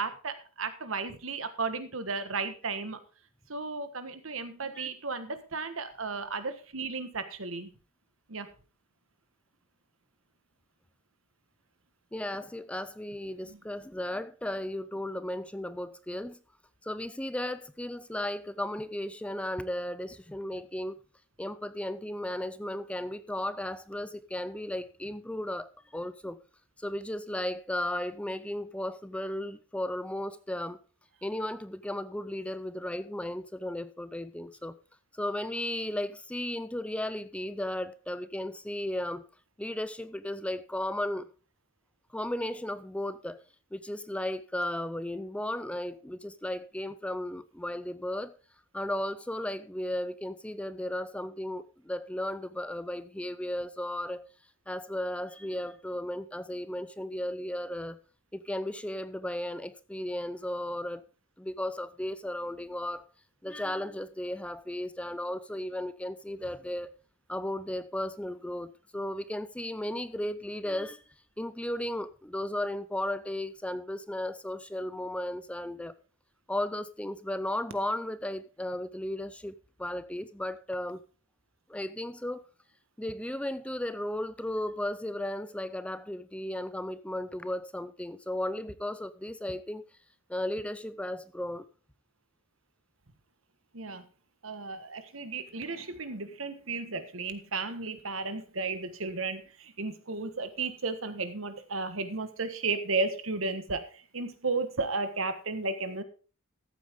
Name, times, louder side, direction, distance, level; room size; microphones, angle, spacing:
voice 1, 0.0-3.0 3.5-7.7 8.3-8.5 13.5-13.6 93.7-94.0 94.4-106.0, right 3 dB, 80° right, 1.5 m, -34 dB
voice 2, 12.1-16.4 16.8-21.0 21.4-26.4 26.8-30.8 31.2-34.8 35.1-39.2 39.6-41.3 42.1-43.4 43.7-48.3 48.7-54.2 54.7-58.0 58.3-61.0 61.4-63.0 63.4-66.9 67.3-71.0 71.4-75.9 76.5-81.0 81.7-82.4 83.0-89.8 90.3-91.7 95.7-95.9, left 1 dB, 5° left, 0.5 m, -35 dB
14.0 x 8.4 x 3.6 m
head